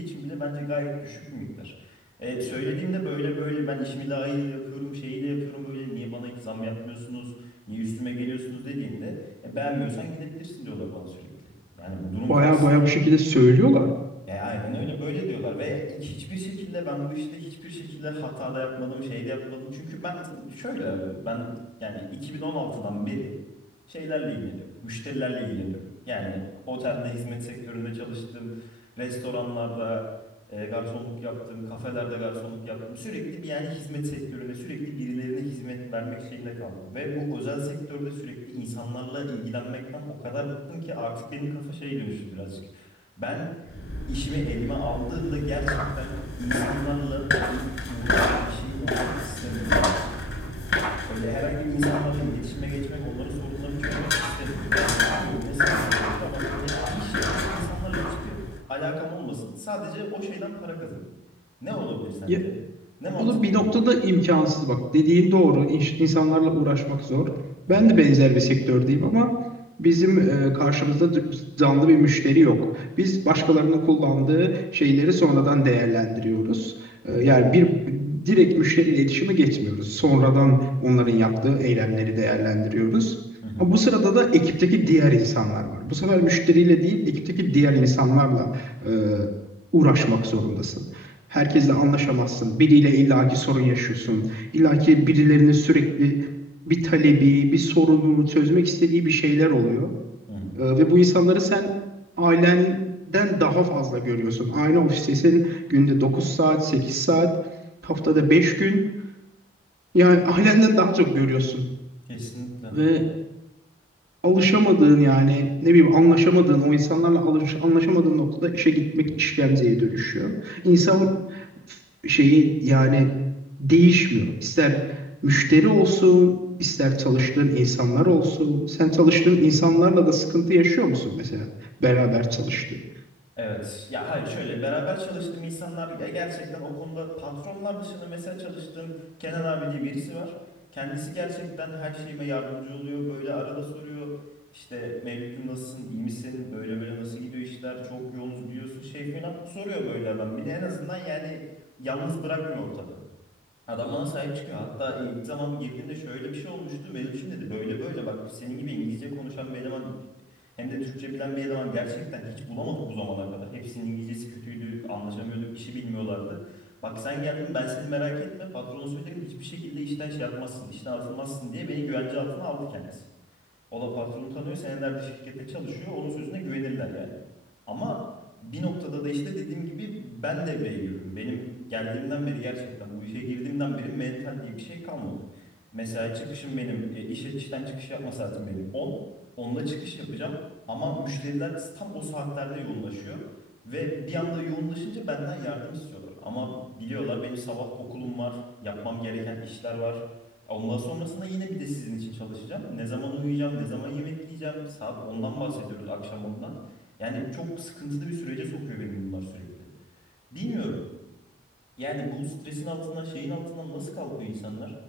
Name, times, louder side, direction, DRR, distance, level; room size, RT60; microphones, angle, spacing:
voice 1, 0.0-9.2 9.4-11.3 11.7-12.9 14.3-21.5 21.8-23.3 23.9-30.0 30.5-42.9 43.2-43.5 44.1-47.6 47.9-50.1 51.1-58.4 58.7-61.1 61.6-62.5 63.0-63.8 67.7-67.9 77.1-77.2 83.4-83.7 100.3-100.5 112.1-112.7 133.4-138.9 139.2-140.3 140.7-144.1 144.5-151.4 151.8-153.0 153.7-159.9 160.6-173.0 173.7-177.1 177.7-178.1 178.4-185.1 185.7-188.9 189.4-190.4 190.7-193.2 193.6-200.0 200.5-206.6 207.0-209.5 210.3-210.8 211.8-214.7, equal, 30° left, -2 dB, 7.1 m, -32 dB
voice 2, 12.3-13.9 62.3-62.4 63.2-67.3 67.7-69.3 69.8-83.1 83.6-89.3 89.7-96.3 96.7-99.9 100.5-101.7 102.2-102.8 103.1-107.3 107.8-108.9 109.9-111.6 112.7-113.0 114.2-121.8 122.0-123.1 123.6-124.8 125.2-126.3 126.6-131.4 131.8-132.8, equal, 65° right, 1 dB, 3.1 m, -19 dB
Climbing ladder, 43.7-58.6, left 2 dB, 70° left, 5.3 m, -28 dB
21.5 x 17.0 x 8.8 m, 0.90 s
head